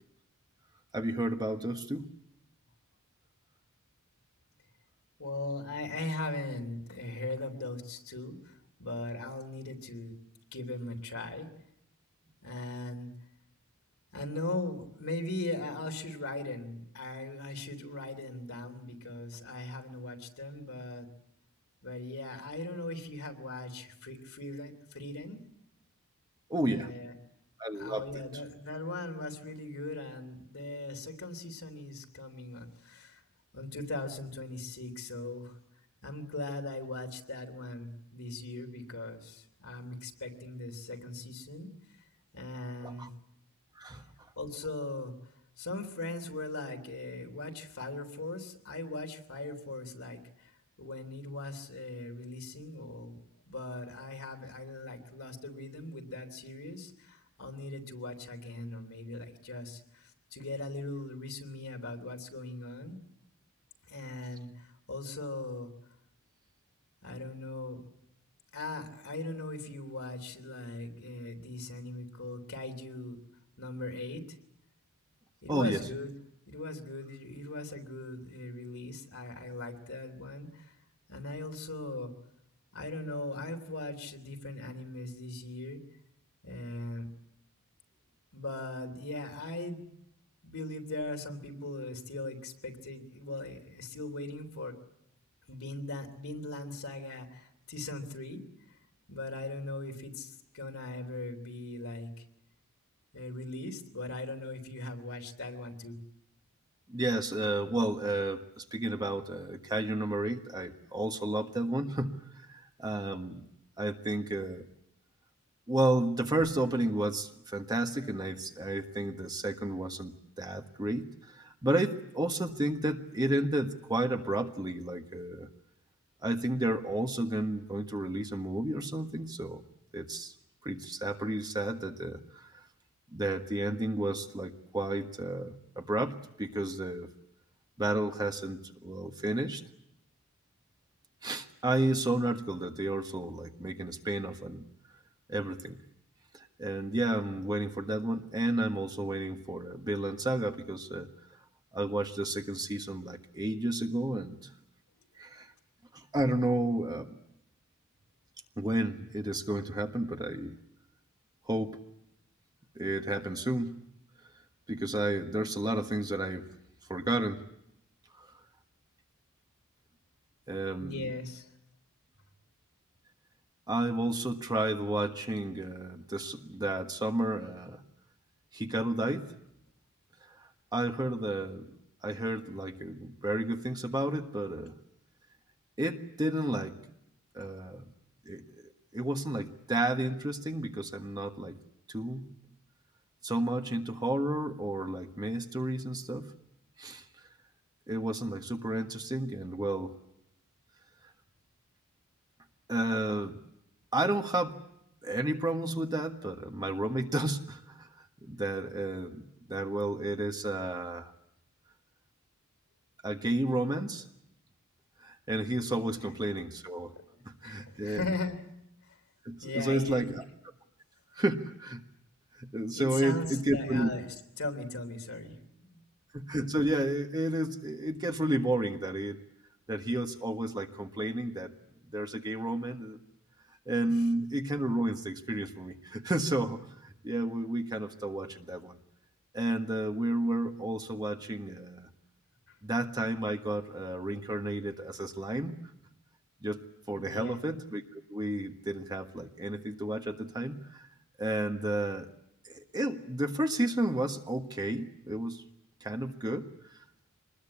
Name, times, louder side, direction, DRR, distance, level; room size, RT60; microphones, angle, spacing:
voice 1, 0.9-2.1 26.5-26.9 27.6-28.1 42.8-43.1 43.7-44.0 75.5-75.8 106.9-113.4 113.8-114.6 115.7-125.5 126.2-129.6 129.9-130.3 130.6-132.6 133.1-137.1 137.8-139.6 141.2-144.7 145.3-145.8 146.3-151.1 151.7-154.5 155.2-155.5 155.9-157.2 158.6-160.6 161.5-161.8 162.7-163.8 164.7-166.5 166.9-167.4 168.2-168.3 170.5-171.1 173.7-177.8 178.5-179.3 180.3-181.8 182.0-184.7 185.8-186.8 187.3-187.9 188.2-191.6 191.9-192.3 193.2-196.3 196.8-197.0 197.9-199.9 201.0-201.1 202.7-203.4 203.9-204.6 205.0-207.9 208.2-209.2 209.5-211.1 213.0-214.1 215.0-216.9 217.2-218.0 219.2-220.2 221.1-221.8 222.3-223.9 226.1-229.2 229.7-231.5 231.9-233.0 233.6-238.8 239.3-241.9 242.6-245.6 246.4-246.6 246.9-250.9 251.2-252.1 252.4-255.4 255.8-256.8, right 1 dB, 20° right, 5 dB, 1.5 m, -32 dB
voice 2, 5.2-10.1 10.5-11.5 12.4-13.1 14.1-21.1 21.8-25.4 26.7-27.1 27.7-33.2 33.5-35.6 36.0-41.7 42.3-43.1 44.4-45.1 45.6-50.5 50.8-63.0 63.9-65.7 67.0-67.8 68.5-73.2 73.6-74.4 75.4-76.1 76.5-80.8 81.1-82.1 82.7-85.8 86.4-87.1 88.3-89.8 90.4-94.7 95.5-98.5 99.1-102.2 103.1-106.0 155.4-155.5 170.8-171.5 187.4-187.5 217.4-218.4 218.8-219.0 219.4-220.1 222.7-225.8 233.8-234.0 242.5-242.6 246.9-247.4, left 2 dB, 70° left, 4 dB, 3.3 m, -39 dB
25.5 x 20.5 x 8.7 m, 0.78 s
head